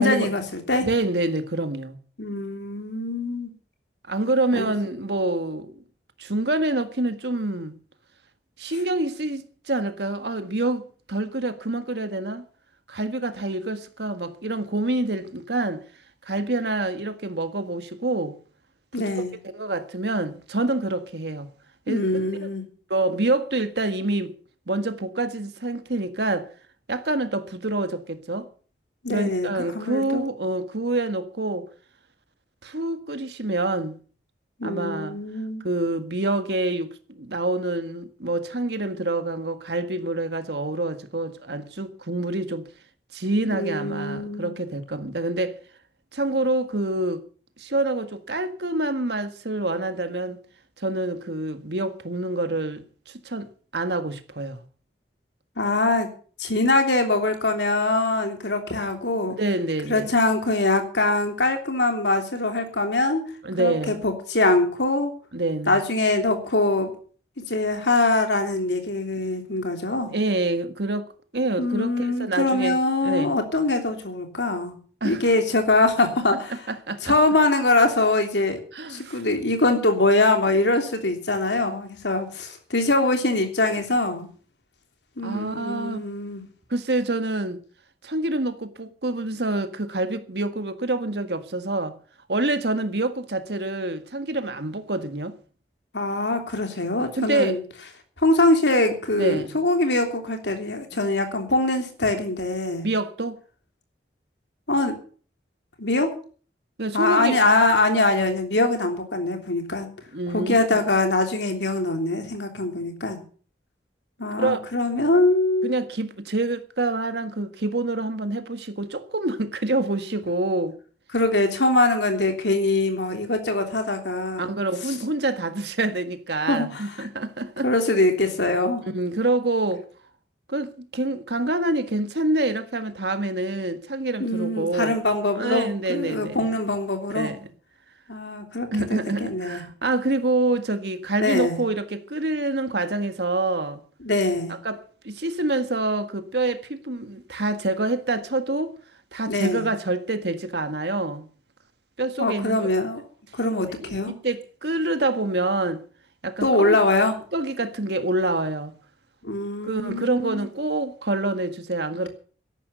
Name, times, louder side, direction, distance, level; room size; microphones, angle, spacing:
voice 1, 0.0-0.9 2.2-3.5 4.6-4.7 18.9-19.3 21.9-22.7 29.0-30.2 34.6-35.6 43.5-44.6 55.6-56.1 56.4-59.4 59.9-63.2 63.6-65.1 65.7-66.9 67.4-70.1 71.6-74.7 75.0-76.6 77.0-78.6 78.9-84.3 85.2-86.4 95.9-97.6 98.2-102.9 104.7-104.9 105.8-106.1 106.9-109.9 110.3-113.2 114.2-115.7 121.1-124.5 126.5-127.1 127.6-128.8 134.2-137.3 138.1-139.6 141.2-141.6 144.0-144.5 149.3-149.7 152.2-153.0 153.3-154.1 156.4-157.1 159.2-160.5, left 2 dB, 80° left, 3.2 m, -23 dB
voice 2, 0.8-2.0 4.1-5.8 6.2-7.8 8.6-12.4 12.9-15.8 16.2-18.4 19.5-21.5 21.9-22.0 22.4-22.5 22.9-24.3 24.7-26.5 26.9-28.5 29.1-31.7 32.6-33.9 34.6-35.1 35.6-42.7 43.1-45.6 46.1-47.2 47.6-50.4 50.8-54.6 59.4-60.1 63.4-64.0 65.3-65.8 70.0-71.0 71.3-73.4 75.0-75.2 76.7-77.0 78.7-79.2 85.2-86.0 86.7-87.6 88.0-92.0 92.3-95.3 97.2-97.6 99.1-99.6 102.8-103.4 106.8-107.4 110.1-110.8 114.4-114.6 115.6-120.7 124.4-127.7 128.9-129.8 130.5-135.0 135.3-136.5 137.1-137.4 138.7-143.8 144.6-148.7 149.1-151.3 152.0-152.7 153.8-153.9 154.2-155.8 156.2-156.8 157.3-158.8 159.6-162.1, right 2 dB, 75° right, 1.7 m, -26 dB
13.0 x 11.5 x 6.8 m
head